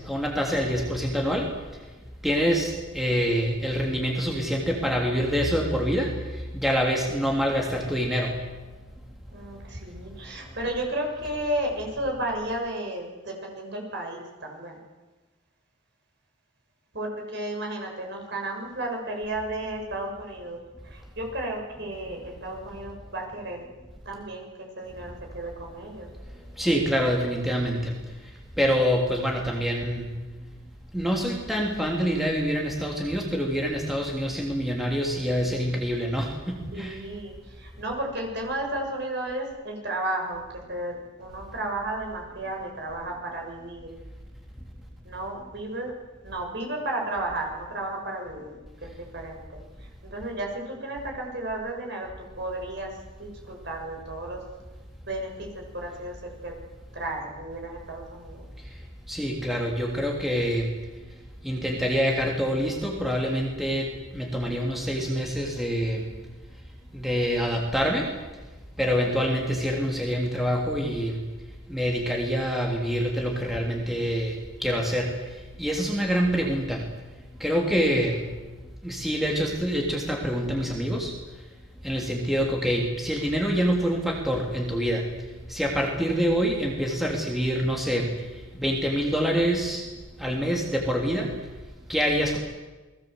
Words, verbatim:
a una tasa del diez por ciento anual, tienes eh, el rendimiento suficiente para vivir de eso de por vida y a la vez no malgastar tu dinero. Sí, pero yo creo que eso varía de, dependiendo del país también. Porque imagínate, nos ganamos la lotería de Estados Unidos. Yo creo que Estados Unidos va a querer también que ese dinero se quede con ellos. Sí, claro, definitivamente. Pero pues bueno, también no soy tan fan de la idea de vivir en Estados Unidos, pero vivir en Estados Unidos siendo millonario sí ha de ser increíble, ¿no? Sí. No, porque el tema de Estados Unidos es el trabajo, que se, uno trabaja demasiado y trabaja para vivir. No vive, no vive para trabajar, no trabaja para vivir, que es diferente. Entonces ya si tú tienes esta cantidad de dinero, tú podrías disfrutar de todos los beneficios, por así decir, que trae vivir en Estados Unidos. Sí, claro, yo creo que intentaría dejar todo listo, probablemente me tomaría unos seis meses de, de adaptarme, pero eventualmente sí renunciaría a mi trabajo y me dedicaría a vivir de lo que realmente quiero hacer. Y esa es una gran pregunta. Creo que sí, de hecho, he hecho esta pregunta a mis amigos, en el sentido que, ok, si el dinero ya no fuera un factor en tu vida, si a partir de hoy empiezas a recibir, no sé, veinte mil dólares al mes de por vida, ¿qué harías?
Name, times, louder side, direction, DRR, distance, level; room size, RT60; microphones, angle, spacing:
voice 1, 0.1-1.5 2.2-6.1 6.5-8.3 26.6-27.9 28.6-30.0 30.9-37.0 59.1-60.7 61.4-66.0 66.9-68.1 68.8-71.2 71.7-74.3 74.6-75.1 75.6-76.8 77.4-78.3 78.8-81.1 81.8-85.0 85.5-88.1 88.6-89.8 90.2-91.3 91.9-92.4, equal, ahead, 0 dB, 3.2 m, -26 dB
voice 2, 9.3-14.8 16.9-20.6 20.8-23.6 24.1-26.1 36.7-43.9 45.0-45.9 46.2-54.4 55.1-56.2 56.4-56.6 56.9-58.5 68.8-69.2, right 1 dB, 55° right, 2 dB, 7.0 m, -33 dB
29.0 x 21.0 x 8.1 m, 1.2 s
head